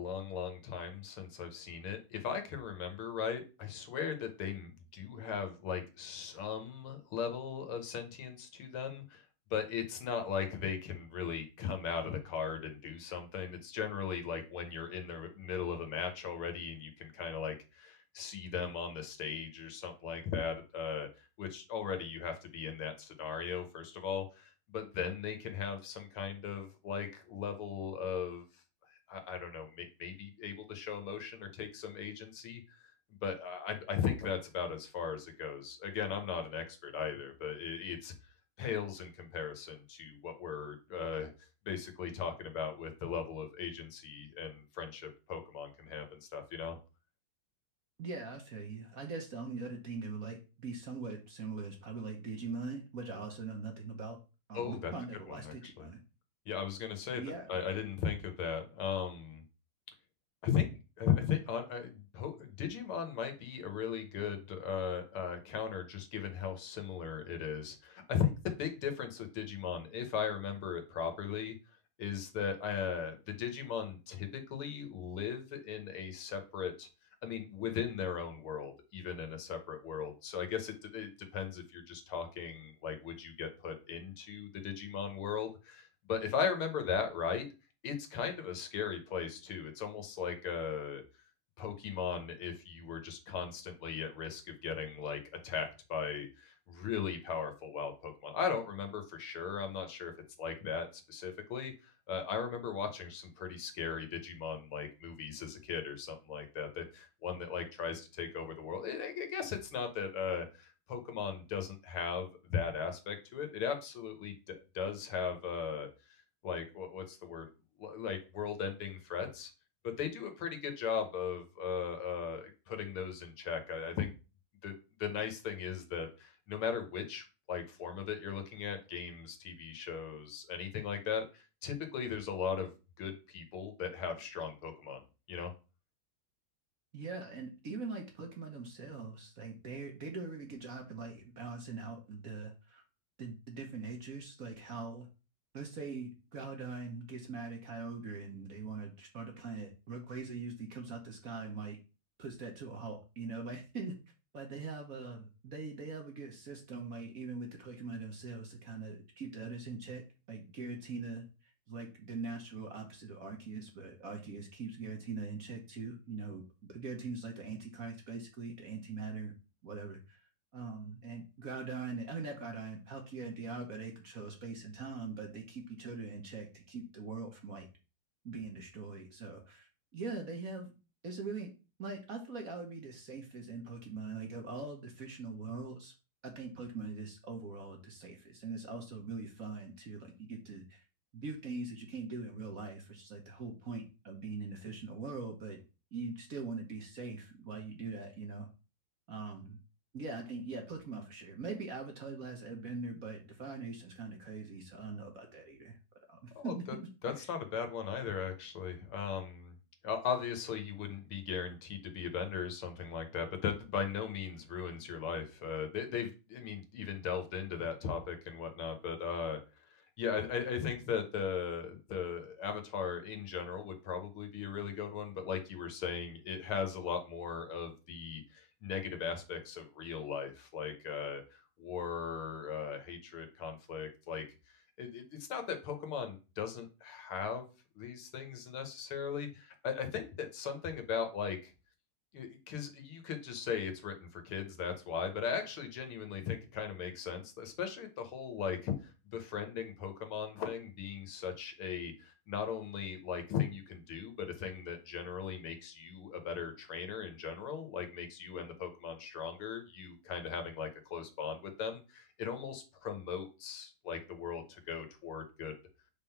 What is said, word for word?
long, long time since I've seen it. If I can remember right, I swear that they m do have, like, some level of sentience to them, but it's not like they can really come out of the card and do something. It's generally, like, when you're in the r middle of a match already and you can kinda, like, see them on the stage or something like that, uh, which already you have to be in that scenario, first of all, but then they can have some kind of, like, level of I I don't know, may maybe able to show emotion or take some agency, but I I I think that's about as far as it goes. Again, I'm not an expert either, but it it's pales in comparison to what we're, uh, basically talking about with the level of agency and friendship Pokemon can have and stuff, you know? Yeah, I feel you. I guess the only other thing that would, like, be somewhat similar is probably, like, Digimon, which I also know nothing about. Oh, Um, that's a I good never one, watched actually. Digimon. Yeah, I was gonna say But that yeah. I I didn't think of that. Um, I think I I think on I po Digimon might be a really good, uh, uh, counter just given how similar it is. I think the big difference with Digimon, if I remember it properly, is that, uh, the Digimon typically live in a separate I mean, within their own world, even in a separate world. So I guess it d it depends if you're just talking, like, would you get put into the Digimon world? But if I remember that right, it's kind of a scary place too. It's almost like, uh, Pokemon if you were just constantly at risk of getting, like, attacked by really powerful wild Pokemon. I don't remember for sure, I'm not sure if it's like that specifically. Uh, I remember watching some pretty scary Digimon, like, movies as a kid or something like that, that one that, like, tries to take over the world. I I I guess it's not that, uh, Pokemon doesn't have that aspect to it. It absolutely d does have, uh, like, what what's the word? L like, world-ending threats, but they do a pretty good job of, uh, uh, putting those in check. I I think the the nice thing is that no matter which, like, form of it you're looking at, games, T V shows, anything like that, typically there's a lot of good people that have strong Pokemon, you know? Yeah, and even, like, the Pokemon themselves, like, they they do a really good job at, like, balancing out the the the different natures, like how let's say Groudon gets mad at Kyogre and they wanna destroy the planet. Rayquaza usually comes out the sky and, like, puts that to a halt, you know? Like like, they have a they they have a good system, like, even with the Pokemon themselves to kinda keep the others in check. Like, Giratina, like, the natural opposite of Arceus, but Arceus keeps Giratina in check too, you know? But Giratina's like the Antichrist, basically, the antimatter, whatever. Um, and Groudon I mean, not Groudon, Palkia and Dialga, they control space and time, but they keep each other in check to keep the world from, like, being destroyed. So, yeah, they have it's a really like, I feel like I would be the safest in Pokemon. Like, of all the fictional worlds, I think Pokemon is overall the safest, and it's also really fun too. Like, you get to do things that you can't do in real life, which is, like, the whole point of being in a fictional world, but you still wanna be safe while you do that, you know? Um, yeah, I think yeah, Pokemon for sure. Maybe Avatar: The Last Airbender, but the Fire Nation's kinda crazy, so I don't know about that either, but, Oh, that um that's not a bad one either, actually. Um, o obviously, you wouldn't be guaranteed to be a bender or something like that, but that by no means ruins your life. Uh, they they've, I mean, even delved into that topic and whatnot, but, uh, yeah, I I I think that the the Avatar in general would probably be a really good one, but like you were saying, it has a lot more of the negative aspects of real life, like, uh, war, uh, hatred, conflict, like, it it it's not that Pokemon doesn't have these things necessarily. I I think that something about, like, because you could just say it's written for kids, that's why, but I actually genuinely think it kinda makes sense, especially with the whole, like, befriending Pokemon thing being such a not only, like, thing you can do, but a thing that generally makes you a better trainer in general, like, makes you and the Pokemon stronger, you kinda having, like, a close bond with them. It almost promotes, like, the world to go toward good.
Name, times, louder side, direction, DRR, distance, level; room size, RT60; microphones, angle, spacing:
voice 1, 0.0-9.2 9.5-28.5 28.9-32.6 33.2-38.1 38.6-41.3 41.7-46.8 54.5-54.9 55.3-55.9 56.5-59.4 60.4-60.7 61.0-71.6 72.0-76.9 77.2-87.5 87.8-91.0 91.6-100.1 100.4-116.2 116.4-117.5 117.8-119.5 119.8-124.1 124.6-124.7 125.0-132.7 133.0-135.0 135.3-135.5 206.4-206.8 207.0-209.5 209.8-219.4 220.0-234.2 234.8-237.5 237.8-241.5 242.1-265.5, left 7 dB, 85° left, 7 dB, 2.0 m, -38 dB
voice 2, 48.0-54.2 54.5-56.0 57.1-57.5 136.9-142.8 143.2-145.1 145.5-151.8 152.2-153.9 154.3-160.0 160.3-169.3 169.6-170.2 170.5-177.7 178.2-180.8 181.0-181.5 181.8-185.9 186.2-190.8 191.1-195.6 195.9-198.5 199.1-199.6 199.9-205.8 206.1-206.6 207.2-207.3, right 4 dB, 50° right, 3 dB, 1.2 m, -42 dB
5.0 x 3.7 x 5.7 m, 0.31 s
omnidirectional pair, 2.3 m